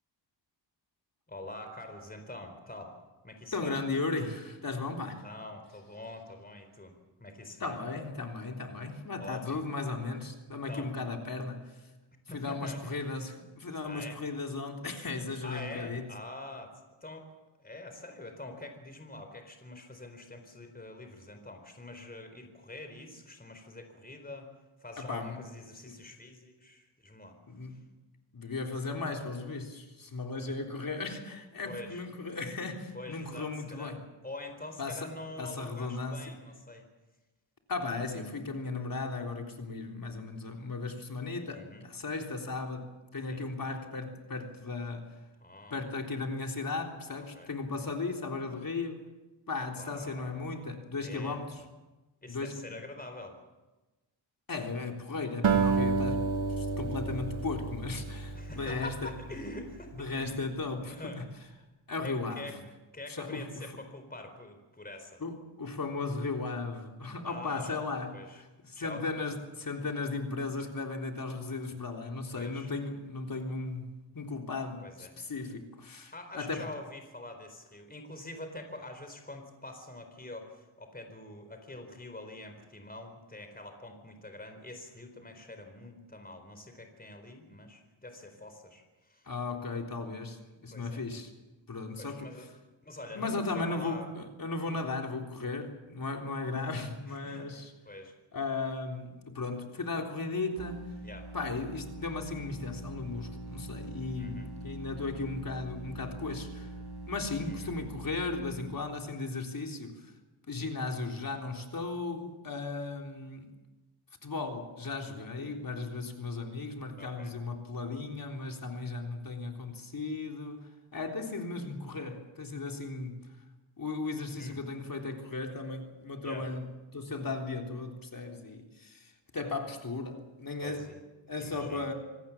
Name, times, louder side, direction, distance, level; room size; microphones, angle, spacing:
voice 1, 1.3-2.9 3.2-3.8 5.2-6.9 7.2-7.8 9.2-9.6 10.7-10.9 12.3-12.9 13.8-14.2 15.4-16.7 17.0-17.2 17.6-24.5 24.8-27.4 27.7-27.8 31.6-32.0 32.9-36.8 41.5-41.9 43.3-43.4 45.4-45.8 47.3-47.5 49.8-50.4 51.0-51.7 52.2-53.4 58.3-60.4 60.9-61.2 62.0-62.6 62.9-65.2 67.2-67.8 68.1-68.4 68.7-69.0 72.3-72.7 74.8-75.1 76.1-89.3 90.7-91.0 92.0-92.5 92.8-94.1 94.7-94.8 97.1-97.5 97.8-98.1 101.0-101.3 104.2-104.5 107.5-107.8 117.0-117.3 124.4-124.6 126.2-126.5 130.6-131.0 131.4-131.8, left 2 dB, 20° left, 4.3 m, -45 dB
voice 2, 3.5-5.2 7.6-11.7 12.3-16.1 25.0-25.4 25.9-26.0 27.5-27.8 28.3-34.0 34.8-35.1 35.4-36.3 37.7-45.1 45.7-49.0 49.5-51.6 52.3-52.8 54.5-56.3 56.6-59.1 59.9-61.3 61.9-62.5 63.1-63.7 65.2-76.7 89.3-91.3 91.7-92.3 93.1-97.7 98.3-100.9 101.3-106.7 107.1-110.1 110.5-113.5 114.2-123.2 123.8-126.7 126.9-130.9 131.3-131.9, left 3 dB, 45° left, 3.7 m, -36 dB
Acoustic guitar, 55.4-59.9, right 4 dB, 80° right, 2.4 m, -31 dB
sound 1, 100.6-108.6, right 1 dB, 55° right, 5.6 m, -43 dB
26.5 x 18.5 x 7.3 m
wide cardioid pair, 95°, 46 cm